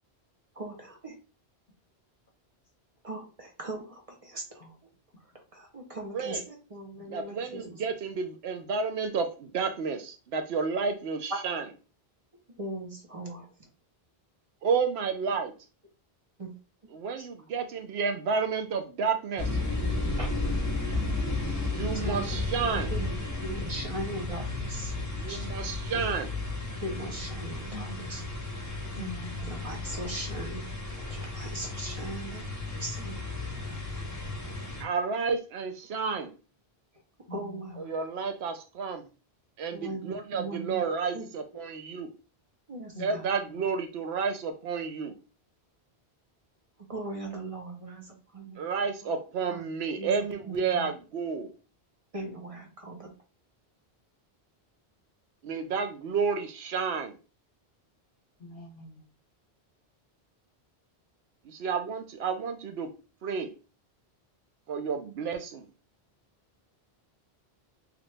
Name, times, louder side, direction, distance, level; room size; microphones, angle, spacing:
voice 1, 0.6-1.1 3.0-4.7 5.5-7.8 11.3-11.4 12.6-13.5 16.4-16.5 17.2-17.3 20.2-20.3 22.0-22.2 22.6-24.9 25.3-25.7 26.8-28.2 29.4-30.7 30.9-32.5 32.8-33.2 33.6-33.7 37.3-37.9 39.7-40.8 41.1-41.3 42.7-43.2 46.9-48.6 49.0-49.1 49.5-49.7 50.0-50.1 50.5-50.9 52.1-53.1, right 2 dB, 35° right, 0.8 m, -39 dB
voice 2, 7.1-11.7 14.6-15.5 16.9-19.5 21.7-22.9 25.1-26.3 34.8-36.3 37.8-39.0 39.6-42.1 43.0-45.1 48.6-51.5 55.4-57.1 61.4-62.9 63.2-63.5 64.7-65.7, right 5 dB, 75° right, 0.8 m, -31 dB
sound 1, 19.4-34.8, left 2 dB, 20° left, 0.7 m, -33 dB
voice 3, 29.0-29.7 37.3-37.8 42.9-43.2 58.4-58.9, left 2 dB, 55° left, 0.7 m, -42 dB
3.3 x 2.5 x 3.2 m
omnidirectional pair, 1.1 m